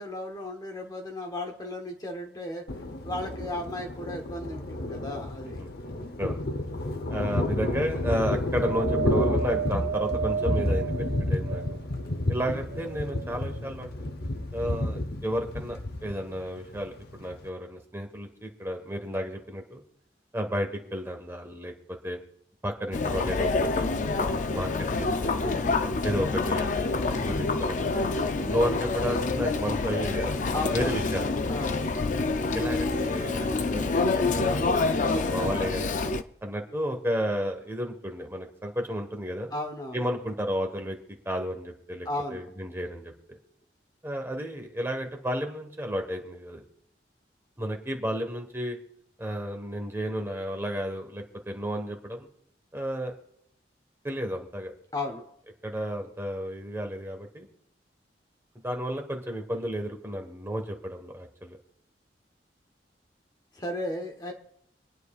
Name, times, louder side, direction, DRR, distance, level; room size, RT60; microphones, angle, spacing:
voice 1, 0.0-2.6 3.0-5.6 6.0-6.2 30.5-31.0 31.5-31.8 39.5-40.0 42.0-42.5 54.9-55.2 63.5-64.3, left 1 dB, 20° left, 3 dB, 1.1 m, -35 dB
Thunder, 2.7-17.5, left 1 dB, 60° left, 0.8 m, -31 dB
voice 2, 7.1-11.8 12.3-14.1 14.5-19.8 20.3-22.2 22.6-24.7 25.0-25.5 26.0-30.4 30.7-31.3 32.5-36.0 36.4-39.5 39.9-41.0 41.2-43.4 44.0-46.6 47.6-48.8 49.2-52.3 52.7-53.1 54.0-54.7 55.6-57.5 58.6-61.6, equal, 15° right, 4 dB, 1.3 m, -32 dB
Wind, 8.5-12.0 12.6-13.7 14.4-14.5, right 7 dB, 65° right, 0.5 m, -33 dB
Chatter, 22.9-36.2, left 3 dB, 45° left, 0.5 m, -27 dB
27.5 x 9.4 x 2.4 m, 0.74 s
head